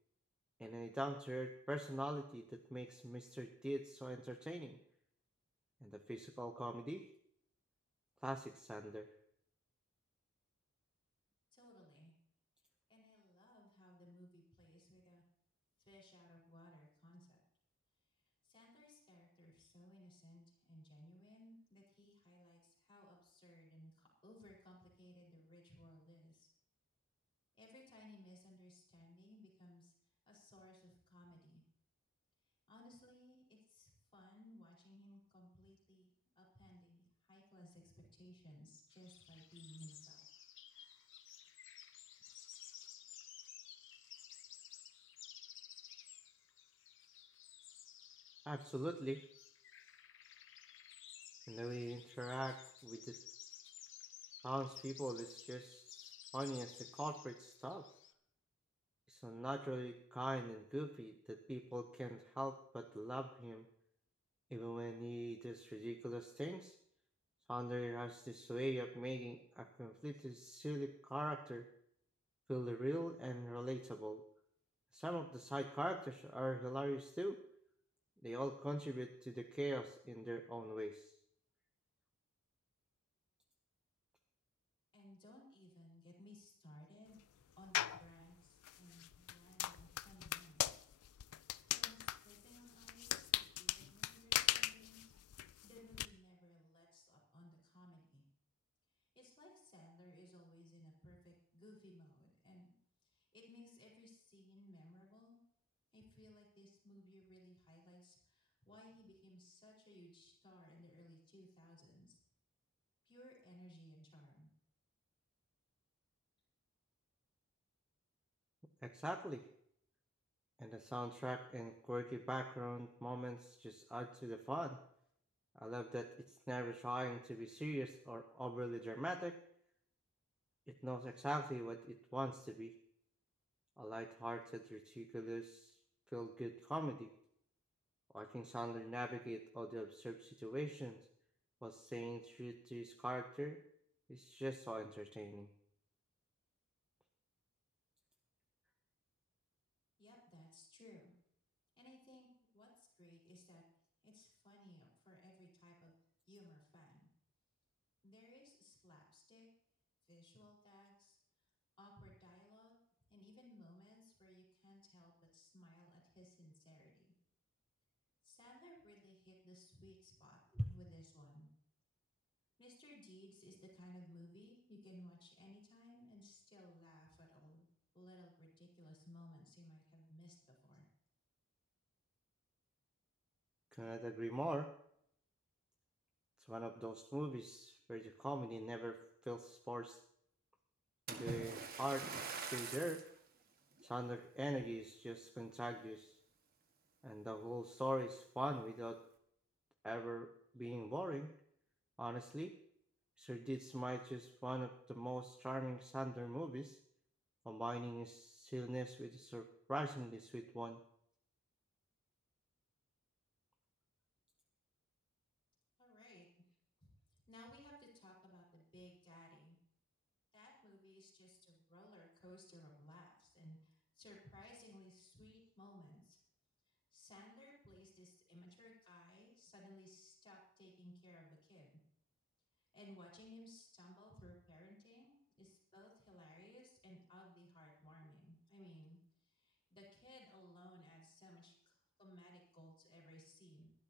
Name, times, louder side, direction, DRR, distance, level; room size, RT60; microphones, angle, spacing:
voice 1, 0.6-4.8 5.8-7.1 8.2-9.1 48.5-49.2 51.5-53.2 54.4-57.9 59.1-63.7 64.5-66.7 67.5-71.6 72.5-74.2 74.9-77.4 78.2-81.1 118.8-119.4 120.6-124.8 125.6-129.4 130.8-132.7 133.8-135.8 136.1-137.1 138.1-141.0 141.6-143.6 144.1-145.5 170.6-170.7 183.7-184.7 186.5-189.0 189.3-190.0 191.1-193.0 193.8-196.2 197.0-199.0 199.8-201.3 202.0-202.5 203.2-206.8 207.5-210.8, equal, 5° right, 4 dB, 0.6 m, -43 dB
voice 2, 11.5-12.1 12.9-15.2 15.8-17.4 18.4-26.5 27.5-29.9 30.3-31.6 32.7-36.1 36.3-40.2 84.9-87.2 87.6-90.8 91.6-95.1 95.6-98.2 99.1-102.7 103.1-105.4 105.9-112.2 113.0-114.5 150.0-151.1 151.8-152.3 152.5-153.6 154.0-155.9 156.3-157.1 158.0-159.5 160.1-161.2 161.8-162.8 163.1-167.1 168.2-170.4 170.7-171.5 172.6-177.7 177.9-180.8 215.8-216.4 216.8-216.9 217.3-219.6 220.3-226.2 226.9-231.7 232.7-239.0 239.4-243.7, left 1 dB, 25° left, -3 dB, 4.7 m, -61 dB
sound 1, 38.9-58.1, left 11 dB, 55° left, 0.9 m, -57 dB
sound 2, 87.7-88.1 88.6-96.1, left 14 dB, 85° left, 0.4 m, -39 dB
Splash splatter, 191.1-193.1 193.8-194.0 194.6-194.7, right 4 dB, 45° right, 1.5 m, -45 dB
22.0 x 12.0 x 2.8 m, 0.68 s
head